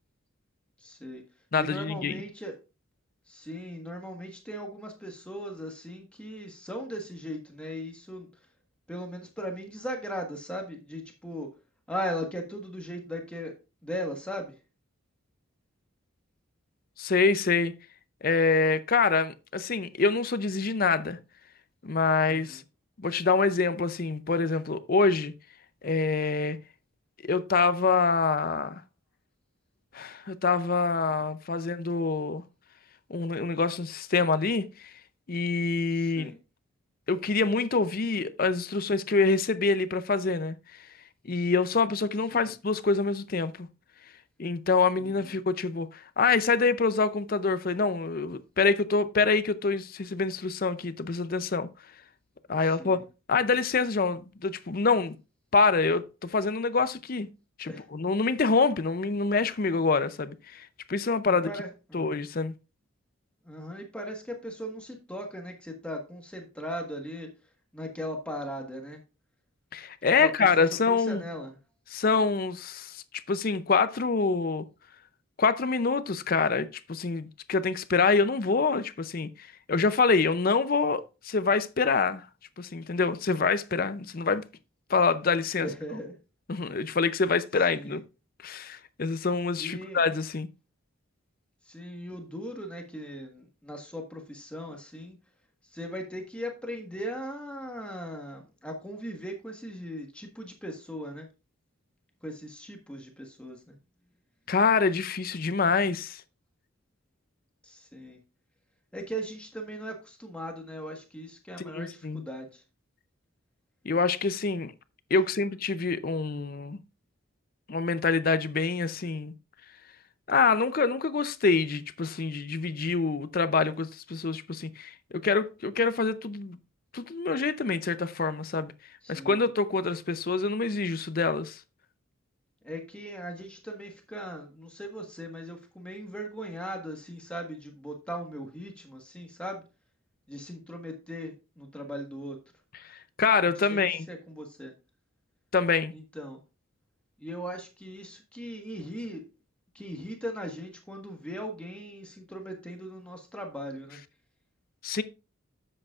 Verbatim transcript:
sei. E Nada de ninguém. normalmente, sim, normalmente tem algumas pessoas assim que são desse jeito, né? E isso, pelo menos pra mim, desagrada, sabe? De tipo, ah, ela quer tudo do jeito daque- dela, sabe? Sei, sei. É, cara, assim, eu não sou de exigir nada, Uhum, mas vou te dar um exemplo, assim, por exemplo, hoje é, eu tava, eu tava fazendo um, um negócio no sistema ali e sei. eu queria muito ouvir as instruções que eu ia receber ali pra fazer, né? E eu sou uma pessoa que não faz duas coisas ao mesmo tempo. Então a menina Uhum, ficou tipo, ai, sai daí pra usar o computador. Eu falei, não, eu- pera aí que eu tô, pera aí que eu tô recebendo instrução aqui, tô prestando atenção. Aí ela falou, sei. ai, dá licença, João. Eu, tipo, não, para, eu tô fazendo um negócio aqui. Tipo, não, não me interrompe, não, me, não mexe comigo agora, sabe? Tipo, isso é uma E parada que eu para... tô hoje, sabe? Aham, e parece que a pessoa não se toca, né? Que você tá concentrado ali naquela parada, né? Tipo, É, a pessoa cara, só pensa são, nela. são, tipo assim, quatro. Quatro minutos, cara, tipo assim, que eu tenho que esperar e eu não vou, tipo assim, eu já falei, eu não vou, você vai esperar, tipo assim, entendeu? Você vai esperar, você não vai falar, dá licença. Eu te falei que você vai esperar, Sim. entendeu? Essas são umas E, dificuldades, assim. sim, e o duro, né? Que na sua profissão, assim, você vai ter que aprender a, a conviver com esse tipo de pessoa, né? Com esses tipos de pessoas, né? Cara, é difícil demais. Sim. É que a gente também não é acostumado, né? Eu acho que isso que é a Sim, maior sim. dificuldade. Eu acho que, assim, eu que sempre tive um, uma mentalidade bem, assim. Ah, nunca, nunca gostei de, tipo assim, de dividir o, o trabalho com outras pessoas, tipo assim, eu quero, eu quero fazer tudo, tudo do meu jeito também, de certa forma, sabe? Mas quando eu Sim. tô com outras pessoas, eu não exijo isso delas. É que a gente também fica, não sei você, mas eu fico meio envergonhado, assim, sabe? De botar o meu ritmo, assim, sabe? De se intrometer no trabalho do outro. Cara, Não eu sei se também, é com você. também. Então, e eu acho que isso que irri, que irrita na gente quando vê alguém se intrometendo no nosso trabalho, né? Sim,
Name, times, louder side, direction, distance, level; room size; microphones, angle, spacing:
voice 1, 0.8-1.2 1.6-2.5 3.3-8.3 8.9-11.5 11.9-13.5 13.8-14.5 22.3-22.6 36.0-36.4 42.3-42.5 45.0-45.3 52.6-53.0 57.6-58.0 61.3-62.1 63.4-67.3 67.7-69.0 70.2-71.6 85.6-86.1 87.7-88.0 89.6-90.0 91.6-95.2 95.7-101.3 102.2-103.8 107.6-108.2 108.9-112.6 129.0-129.4 132.6-139.6 140.3-142.4 143.4-144.7 145.9-146.4 147.2-149.2 149.7-154.0, equal, 5° left, 1.4 m, -38 dB
voice 2, 1.5-2.2 17.0-17.7 18.2-21.2 21.8-22.6 23.0-25.3 25.8-26.6 27.2-28.8 29.9-32.4 33.1-34.7 35.3-36.3 37.1-40.6 41.3-43.7 44.4-51.7 52.5-53.0 53.3-55.2 55.5-57.3 57.6-61.5 61.9-62.5 69.7-71.2 71.9-74.7 75.4-82.3 82.6-84.4 84.9-85.7 86.5-88.0 88.4-90.5 104.5-106.2 111.6-112.2 113.8-114.7 115.1-116.8 117.7-119.3 120.3-126.6 126.9-128.7 129.1-131.6 142.9-144.1 145.5-145.9 154.8-155.0, left 4 dB, 45° left, 0.5 m, -26 dB
10.5 x 7.7 x 2.4 m
head